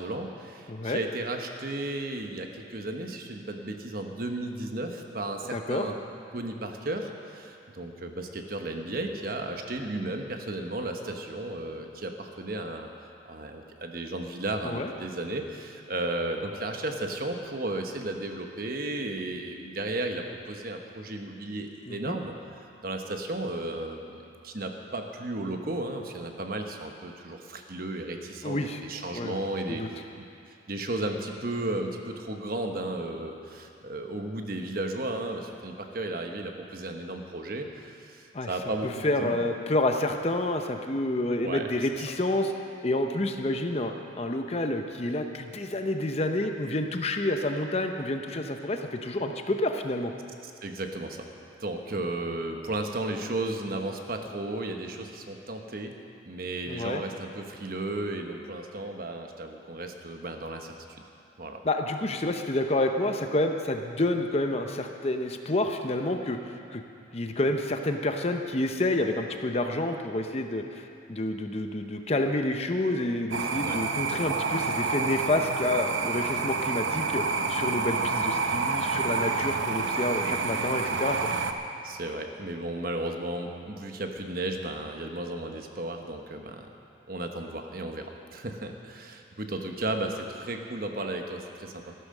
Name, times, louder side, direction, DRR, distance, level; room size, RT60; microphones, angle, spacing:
voice 1, 0.0-5.9 6.3-12.9 13.2-22.3 22.8-29.8 30.2-39.4 41.4-41.7 50.6-51.3 51.6-56.0 56.2-61.0 61.4-61.6 73.6-73.8 81.8-86.7 87.1-91.9, right 2 dB, 50° right, 4 dB, 1.1 m, -34 dB
voice 2, 0.7-1.0 5.5-5.9 14.6-14.9 21.9-22.2 28.4-28.8 29.1-29.4 29.7-29.9 38.3-38.5 38.8-42.5 42.8-50.1 52.0-52.1 56.7-57.0 61.6-66.8 67.1-81.2, left 1 dB, 30° left, 5 dB, 0.7 m, -29 dB
sound 1, 73.3-81.5, right 4 dB, 80° right, 0.8 m, -28 dB
14.0 x 11.0 x 6.6 m, 2.6 s
head